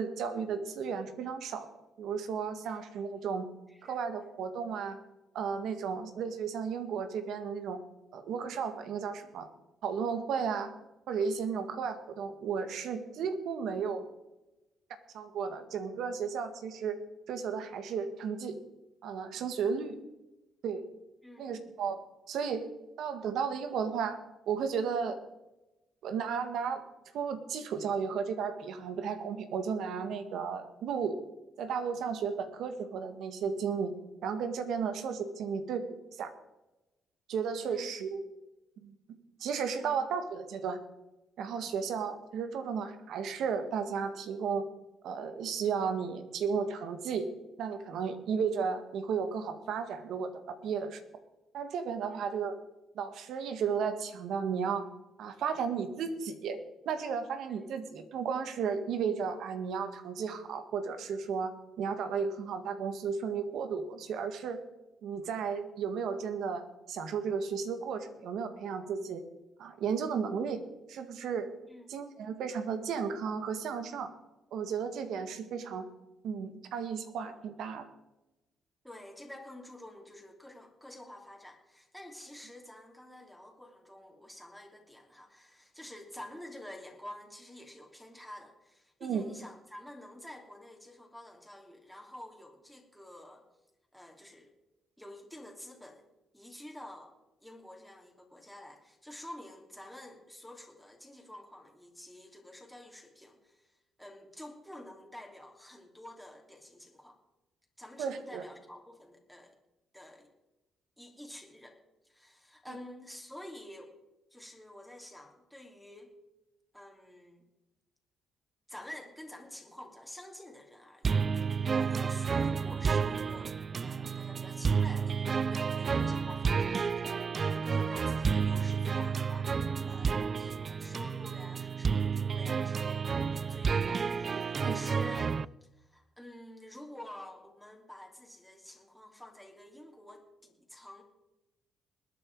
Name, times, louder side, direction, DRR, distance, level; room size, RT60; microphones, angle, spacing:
voice 1, 0.0-1.7 2.0-3.5 3.8-5.0 5.3-7.8 8.1-9.5 9.8-10.7 11.1-14.0 15.1-17.0 17.3-18.6 19.0-20.0 20.6-20.8 21.4-22.0 22.3-22.7 23.0-24.2 24.5-25.2 26.0-26.8 27.1-31.2 31.6-33.9 34.2-35.8 36.2-36.3 37.3-38.2 38.8-38.9 39.4-40.8 41.4-44.7 45.0-47.3 47.6-51.0 51.5-52.5 52.9-54.9 55.2-56.6 56.8-64.6 65.0-69.2 69.6-70.6 70.9-71.5 71.9-74.1 74.5-75.9 76.2-77.9 89.0-89.3 108.0-108.4 121.9-122.0 134.6-134.8, right 6 dB, 75° right, 9 dB, 1.7 m, -34 dB
voice 2, 3.7-4.3 21.2-21.6 37.7-38.0 39.8-40.1 52.1-52.4 57.5-57.7 71.6-72.0 78.8-93.4 93.9-94.5 95.0-96.0 96.3-97.1 97.4-107.2 107.8-109.6 109.9-110.3 111.0-111.8 112.0-113.9 114.3-116.1 116.7-117.4 118.7-135.3 135.8-141.0, left 1 dB, ahead, 0 dB, 3.0 m, -49 dB
sound 1, 121.0-135.4, right 6 dB, 45° right, 0.4 m, -31 dB
20.5 x 8.9 x 4.7 m, 1.0 s
cardioid pair, 90°, 0 cm